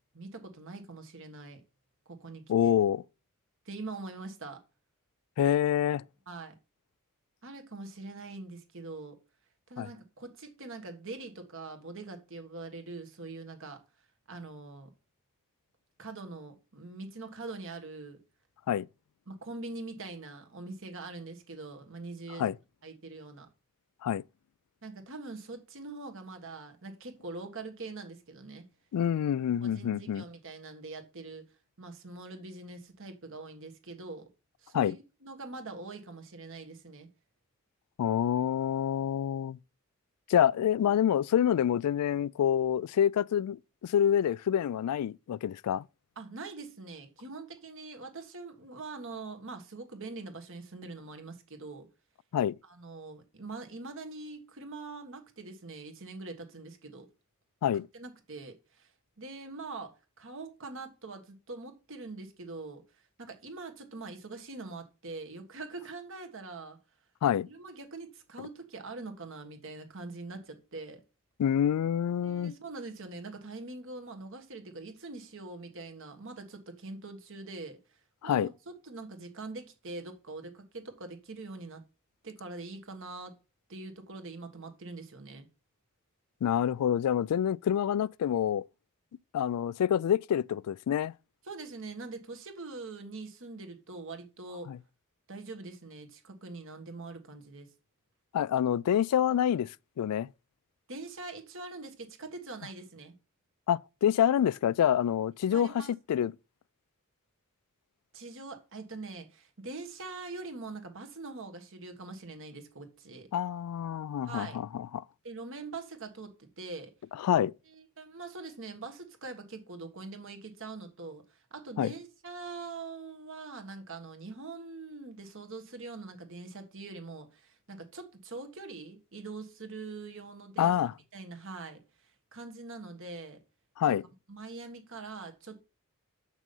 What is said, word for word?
見たことないかもしれない。ここに来て。っおー。て今思いました。へえ。はい。あるかもしれないんですけど、ただはい。なんかこっちってなんかデリとかボデガって呼ばれるそういうなんか、あの、角の、道の角にある、はい。まあ、コンビニみたいなお店があるんですけど、まあ、にじゅうよじかんはい。空いてるような。はい。なんか多分そっちの方がまだ、なんか結構ローカル系なんですけどね。うん、うん、うん、うん、個人事うん。うん業みたいなんでやってる、まあ、スモールビジネスタイプが多いんですけど、そはい。ういうのがまだ多いかもしれないですね。おー。じゃあ、え、まあでも、そういうのでも全然、こう、生活する上で不便はないわけですか？あ、ないですね。基本的に私はあの、まあ、すごく便利な場所に住んでるのもありますけど、はい。あの、いま、未だに車なくてですね、いちねんぐらい経つんですけど、はい。買ってなくて、で、まあ、買おうかなとはずっと思ってるんですけど、なんか今ちょっとまあ忙しいのもあって、よくよく考えたら、はい。車逆に使う時あるのかなみたいな感じになっちゃって、うーで、ん。そうなんですよね。なんかタイミングをまあ逃してるっていうか、いつにしようみたいな、まだちょっと検討中で、まあ、はい。もうちょっとなんか時間できて、どっかお出かけとかできるようになってからでいいかなっていうところで今止まってるんですよね。なるほど。じゃあもう全然車がなくても、あの、生活できてるってことですね。そうですね。なんで都市部に住んでると割とはい。大丈夫ですね。近くに何でもある感じです。あ、あの、電車はないですよね。電車一応あるんですけど、地下鉄はないですね。あ、電車あるんですか？じゃあ、あの、地上走っあります。てる。地上、えっとね、電車よりもなんかバスの方が主流かもしれないです、こっあち。あ、はははい。ははで、路面バスが通ってて、は。はい。でまあそうですね、バス使えば結構どこにでも行けちゃうのと、あとはい。電車はなんかあの日本で想像するようななんか電車っていうよりも、なんかちょっと長距離移動する用の電車あみたいな、はい、感じなので、あ、なんかはい。マイアミからちょっ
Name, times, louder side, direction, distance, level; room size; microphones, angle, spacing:
voice 1, 0.1-1.6 2.0-2.7 3.6-4.6 6.3-6.5 7.4-9.2 9.7-13.8 14.3-14.9 16.0-18.2 19.3-22.5 22.8-23.5 24.8-28.6 29.6-31.5 31.8-34.3 34.6-37.1 46.2-51.9 52.6-57.1 57.9-58.9 59.2-62.8 63.2-66.8 67.5-71.0 72.2-78.0 78.2-81.8 82.2-83.3 83.7-85.5 91.4-94.7 95.3-97.7 100.9-103.1 105.5-105.9 108.1-113.3 114.2-114.6 115.2-116.9 117.7-130.7 131.1-133.4 133.9-134.0 134.3-135.6, right 3 dB, 60° right, 1.6 m, -43 dB
voice 2, 2.5-3.0 5.4-6.0 9.8-9.9 18.7-18.9 22.4-22.5 24.0-24.2 28.9-30.2 34.7-35.0 38.0-39.6 40.3-45.8 52.3-52.6 57.6-57.9 67.2-67.5 71.4-72.5 78.2-78.5 86.4-88.6 89.3-91.1 94.7-94.8 98.3-99.7 100.0-100.3 103.7-105.7 106.1-106.3 113.3-115.0 117.2-117.5 121.8-121.9 130.6-130.9 133.8-134.0, left 9 dB, 85° left, 0.3 m, -27 dB
6.7 x 6.1 x 5.3 m
head